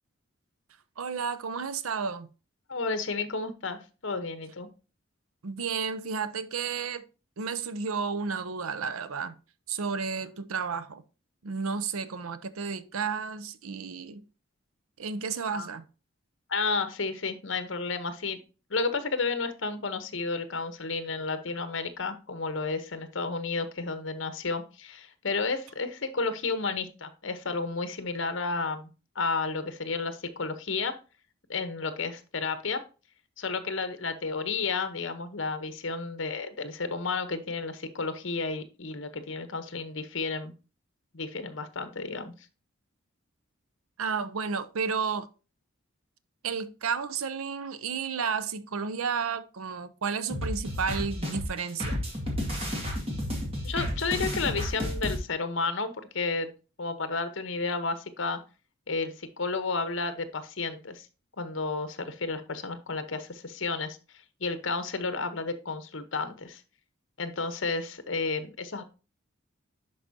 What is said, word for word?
Hola, ¿cómo has estado? Hola, Jamie, ¿cómo estás? ¿Todo bien? ¿Y tú? Bien, fíjate que me surgió una duda, la verdad, sobre tu trabajo. No sé cómo a qué te dedicas y en qué se Ah, basa. Ah, sí, sí, no hay problema. Sí, lo que pasa es que todavía no es tan conocido el counseling en Latinoamérica como lo es en Estados Unidos, que es donde nació. Pero es, es psicología humanista, es algo muy similar a, a lo que sería la psicología en lo que es terapia, solo que la, la teoría, digamos, la visión de- del ser humano que tiene la psicología y, y la que tiene el counseling difieren, difieren bastante, digamos. Ah, bueno, pero el counseling y la psicología, como, ¿cuál es su principal diferencia? Yo, yo diría que la visión del ser humano, porque como para darte una idea básica, el psicólogo habla de pacientes cuando se refiere a las personas con las que hace sesiones y el counselor habla de consultantes. Entonces, eh, esas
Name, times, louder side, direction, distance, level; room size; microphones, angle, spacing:
voice 1, 1.0-2.3 5.4-7.1 7.4-9.4 9.7-11.0 11.4-14.2 15.0-15.8 44.0-45.3 46.4-52.0, right 5 dB, 90° right, 0.6 m, -32 dB
voice 2, 2.7-4.7 15.5-15.7 16.5-18.4 18.7-28.9 29.1-30.9 31.5-32.8 33.4-40.5 41.1-42.3 53.6-56.5 56.8-58.4 58.9-61.1 61.4-64.0 64.4-66.6 67.2-68.9, left 4 dB, 65° left, 1.0 m, -32 dB
sound 1, 50.3-55.2, equal, 30° right, 1.9 m, -31 dB
11.0 x 4.9 x 2.8 m
head